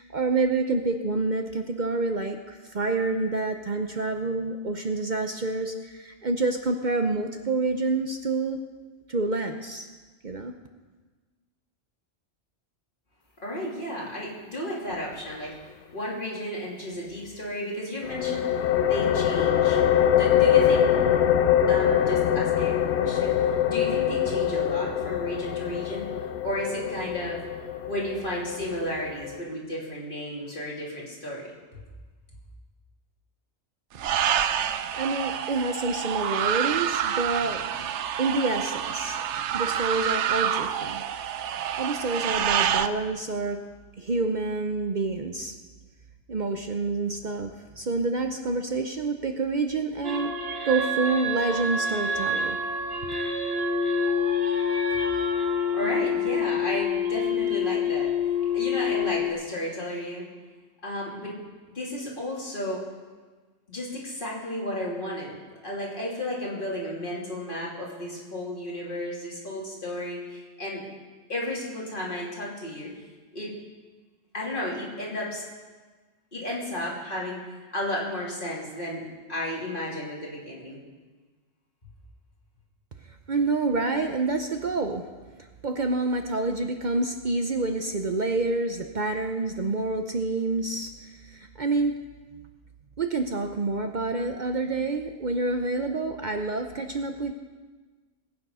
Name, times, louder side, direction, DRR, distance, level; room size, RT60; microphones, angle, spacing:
voice 1, 0.0-8.6 9.1-9.9 10.2-10.5 34.9-37.9 38.2-39.2 39.5-41.0 41.8-43.6 44.0-45.5 46.3-50.3 50.6-52.6 83.3-85.1 85.6-92.0 93.0-97.3, right 3 dB, 45° right, 5 dB, 0.8 m, -28 dB
voice 2, 13.4-15.6 15.9-18.5 18.8-19.8 20.1-20.9 21.7-23.3 23.7-26.1 26.4-27.4 27.9-31.5 55.7-58.1 58.5-60.3 60.8-61.4 61.7-62.9 63.7-65.4 65.6-70.9 71.3-72.9 73.3-73.6 74.3-75.4 76.3-77.4 77.7-79.0 79.3-80.8, left 1 dB, 50° left, -5 dB, 3.4 m, -33 dB
sound 1, 18.0-29.4, left 9 dB, 75° left, 0.9 m, -24 dB
sound 2, 34.0-42.9, right 9 dB, 85° right, 0.9 m, -27 dB
sound 3, 50.0-59.3, left 4 dB, 60° right, 1.3 m, -27 dB
20.0 x 8.9 x 5.5 m, 1.4 s
omnidirectional pair, 1.2 m